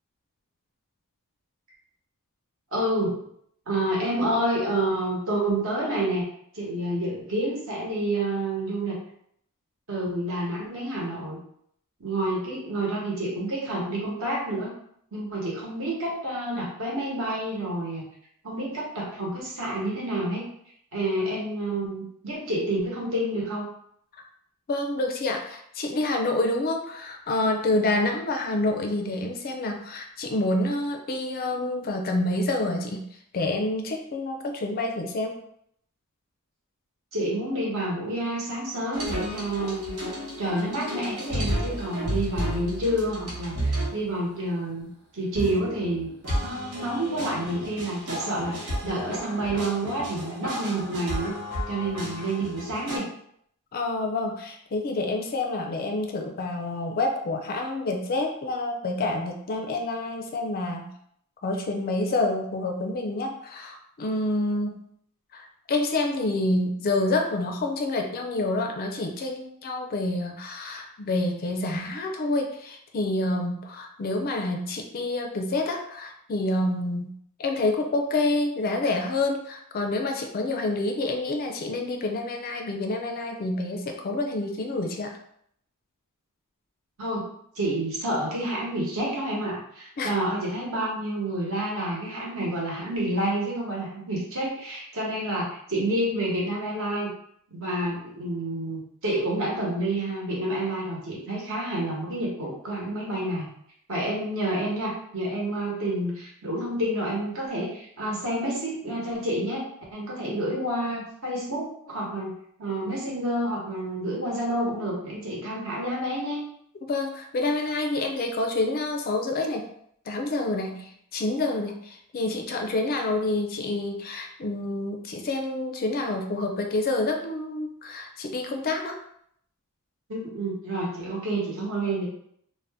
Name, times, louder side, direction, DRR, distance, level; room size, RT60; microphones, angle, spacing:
voice 1, 2.7-3.2 3.7-6.3 6.5-9.0 9.9-11.4 12.0-14.7 15.1-18.0 18.4-20.5 20.9-23.7 37.1-40.1 40.4-44.9 45.1-46.1 46.4-51.4 51.7-53.1 87.0-87.3 87.5-97.1 97.5-103.5 103.9-109.6 109.9-112.3 112.6-116.4 130.1-132.1, right 1 dB, 60° right, -4 dB, 1.0 m, -29 dB
voice 2, 24.7-33.1 33.3-35.4 53.7-60.9 61.4-64.8 65.3-77.1 77.4-85.2 90.0-90.1 116.9-119.7 120.1-129.0, left 2 dB, 40° left, 3 dB, 0.4 m, -28 dB
sound 1, 38.9-43.9 45.3-53.0, equal, 90° right, 1.0 m, -32 dB
2.6 x 2.1 x 3.3 m, 0.68 s
head